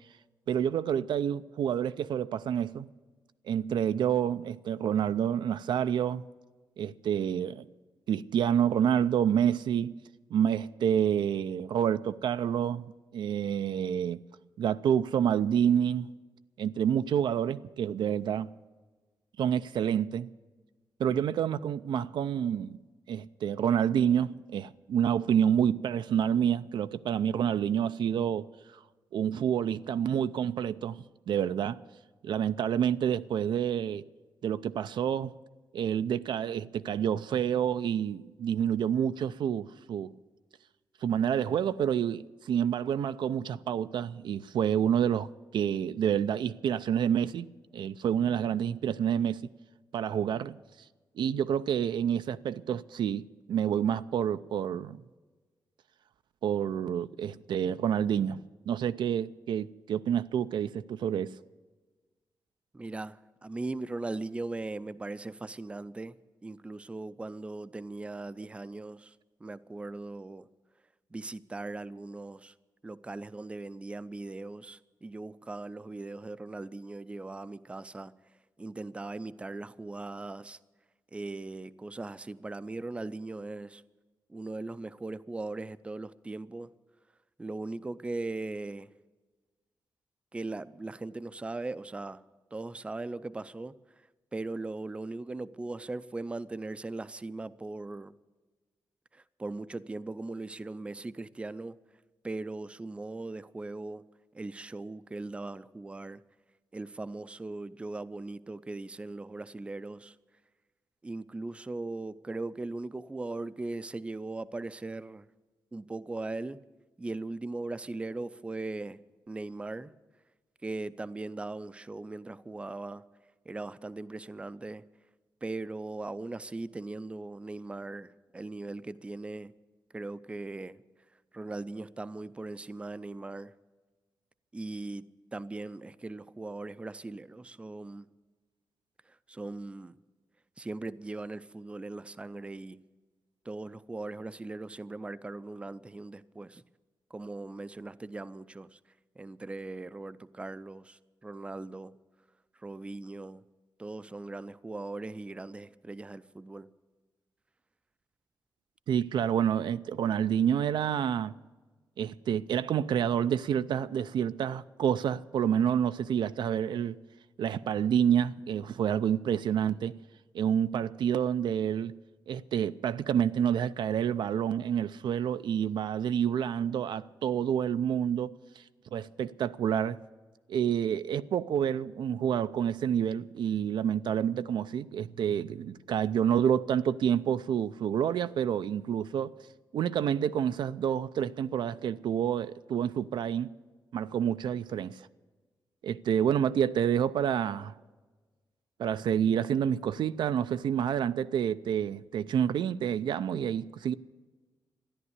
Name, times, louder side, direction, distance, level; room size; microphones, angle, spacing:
voice 1, 0.5-2.9 3.5-6.2 6.8-7.7 8.1-10.0 10.3-14.2 14.6-16.1 16.6-18.5 19.4-20.3 21.0-22.8 23.1-28.5 29.1-31.0 31.3-31.8 32.2-34.0 34.4-35.3 35.7-40.1 41.0-47.5 47.7-49.4 49.9-50.6 51.2-55.0 56.4-61.3 158.9-161.3 162.0-167.0 167.4-170.0 170.3-171.9 172.3-178.3 178.9-180.0 180.5-189.3 189.7-193.5 193.9-195.1 195.8-197.7 198.8-203.9, right 9 dB, 85° right, 0.5 m, -28 dB
voice 2, 62.7-66.1 66.4-69.2 69.4-70.5 71.1-72.5 72.8-78.1 78.6-80.6 81.1-83.8 84.3-86.7 87.4-88.9 90.3-92.2 92.5-98.1 99.1-101.8 102.2-104.0 104.3-106.2 106.7-110.2 111.0-115.3 115.7-116.6 117.0-119.0 119.3-119.9 120.6-123.0 123.5-124.8 125.4-129.5 129.9-130.8 131.3-133.5 134.5-138.1 139.1-140.0 140.6-142.8 143.5-146.6 147.1-148.8 149.2-151.9 152.5-153.4 153.8-156.7, right 2 dB, 15° right, 0.4 m, -39 dB
13.5 x 11.0 x 9.6 m
wide cardioid pair, 135°, 8 cm